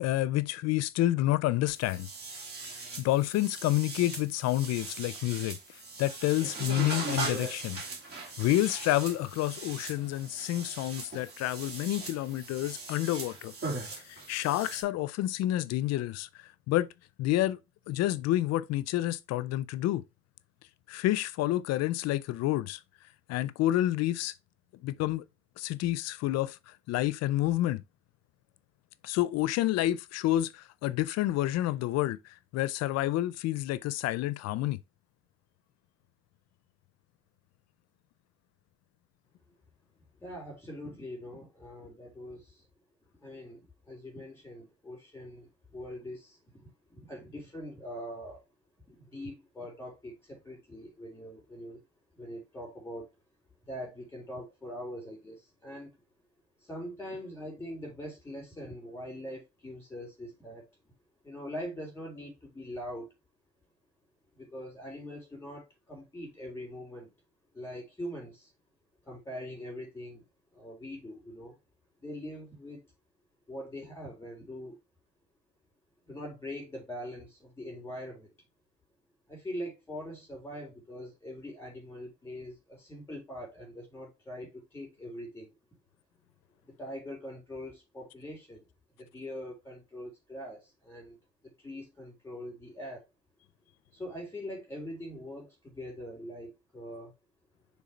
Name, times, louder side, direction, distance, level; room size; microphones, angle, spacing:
voice 1, 0.0-2.1 3.0-7.8 8.4-13.5 14.0-16.3 16.7-16.9 17.2-17.6 17.9-20.0 20.9-22.8 23.3-24.3 24.8-25.2 25.6-26.6 26.9-27.8 29.0-34.8, left 15 dB, 60° left, 0.5 m, -29 dB
sound 1, 1.7-14.8, right 3 dB, 50° right, 2.8 m, -40 dB
voice 2, 40.2-42.7 43.1-48.4 48.9-51.8 52.1-53.1 53.7-55.9 56.6-60.7 61.2-63.1 64.3-67.1 67.5-68.5 69.0-70.2 70.5-71.6 72.0-72.9 73.5-74.8 76.0-78.3 79.3-85.5 86.6-88.7 89.0-91.2 91.4-93.1 93.9-97.1, equal, 10° left, 3.5 m, -43 dB
6.3 x 3.5 x 4.3 m
cardioid pair, 120°, 29 cm